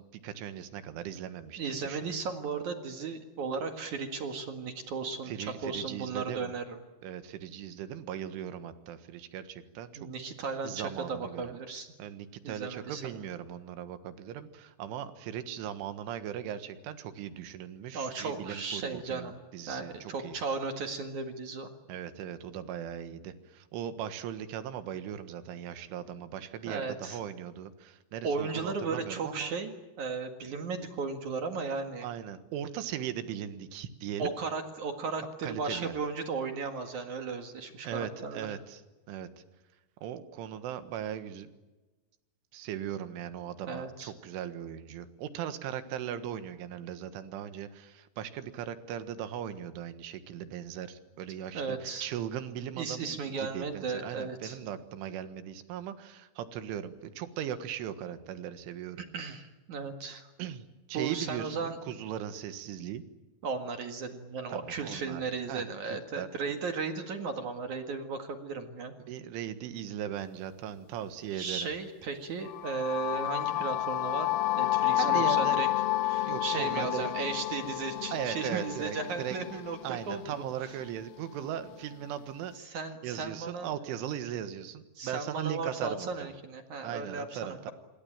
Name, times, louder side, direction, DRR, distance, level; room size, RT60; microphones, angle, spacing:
voice 1, 0.0-2.1 5.3-6.5 7.0-10.1 10.6-11.6 12.0-20.4 21.9-29.5 32.0-34.3 35.4-35.9 37.8-38.8 39.1-39.3 40.0-41.5 42.5-59.0 60.4-63.0 64.5-65.2 65.5-66.3 69.1-71.7 75.0-75.6 76.2-77.1 78.1-79.4 79.8-82.8 83.0-86.1 86.8-87.7, right 10 dB, 75° right, 11 dB, 3.9 m, -38 dB
voice 2, 1.6-6.8 10.0-11.9 12.4-13.0 17.9-19.4 19.7-21.7 26.7-27.2 28.2-32.1 34.2-38.5 43.6-44.1 51.5-52.1 52.8-54.6 59.0-60.3 60.9-61.8 63.4-68.9 71.3-75.7 76.0-80.3 80.6-80.8 82.5-83.7 85.0-87.7, right 4 dB, 55° right, 6 dB, 2.2 m, -35 dB
sound 1, 72.4-80.4, left 16 dB, 90° left, 3.9 m, -30 dB
27.0 x 23.0 x 9.0 m, 1.1 s
omnidirectional pair, 6.0 m